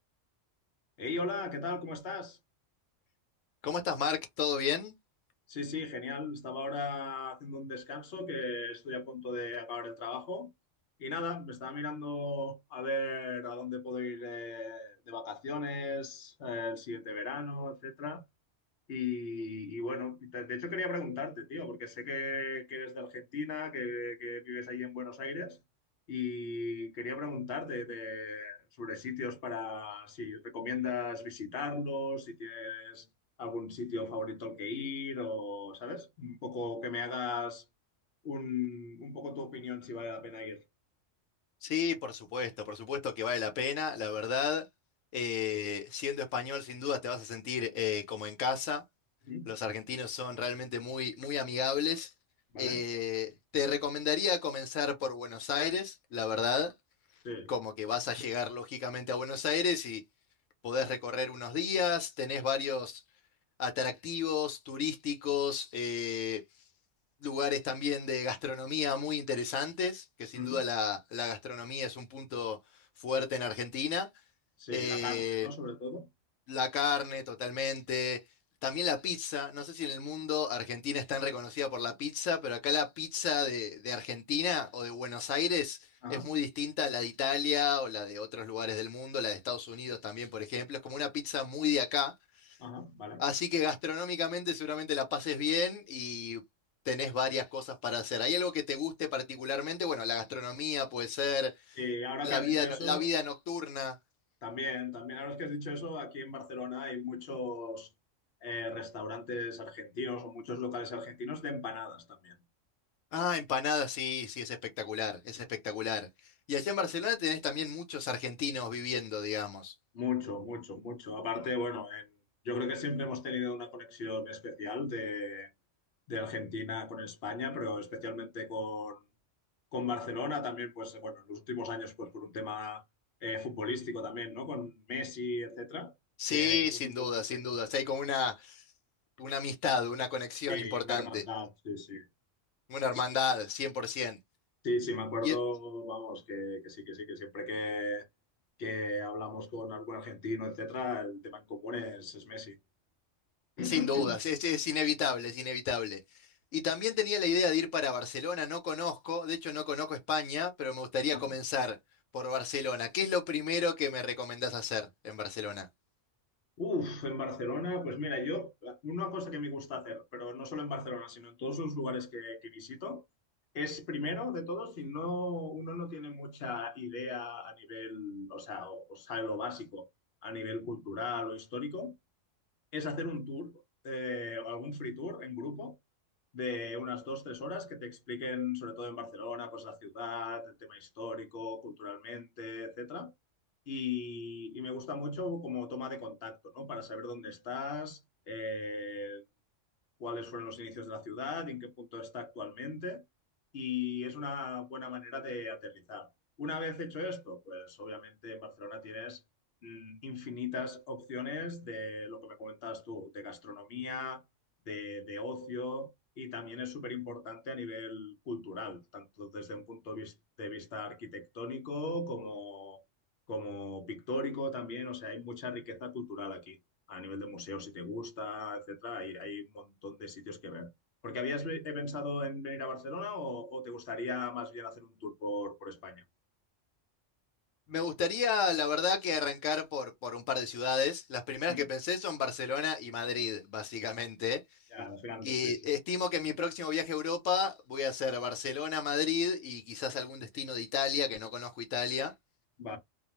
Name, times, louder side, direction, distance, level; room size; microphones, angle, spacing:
voice 1, 1.0-2.4 5.5-10.5 11.0-18.2 18.9-25.6 26.1-33.1 33.4-37.6 38.2-40.6 49.3-49.5 52.5-52.8 57.2-57.5 70.3-70.6 74.6-76.1 86.0-86.3 92.6-93.2 101.8-103.1 104.4-107.9 108.4-112.4 119.9-122.1 122.4-125.5 126.1-129.0 129.7-132.8 133.2-135.9 136.3-137.4 140.5-142.1 144.6-148.0 148.6-152.6 153.6-154.2 161.1-161.2 166.6-173.0 173.5-179.9 180.2-181.9 182.7-183.5 183.8-185.7 186.3-193.1 193.7-198.0 198.3-199.2 200.0-203.0 203.5-206.1 206.4-209.2 209.6-214.2 214.7-215.9 216.2-222.8 223.3-226.6 226.9-230.7 231.0-236.0 241.5-241.7 244.7-245.5 252.6-252.8, left 3 dB, 60° left, 0.9 m, -37 dB
voice 2, 3.6-4.9 41.6-44.7 45.1-48.8 49.5-52.1 52.6-56.7 57.5-60.0 60.6-63.0 63.6-66.4 67.2-72.6 73.0-74.1 74.7-75.5 76.5-78.2 78.6-85.8 86.1-92.1 93.2-96.4 96.9-101.5 102.2-104.0 113.1-116.1 116.5-119.7 136.2-138.6 139.2-141.2 142.7-144.2 145.2-145.4 153.6-156.0 156.5-161.8 162.1-165.7 237.7-244.4 245.2-252.1, left 6 dB, 85° left, 1.0 m, -32 dB
2.4 x 2.3 x 2.9 m
omnidirectional pair, 1.3 m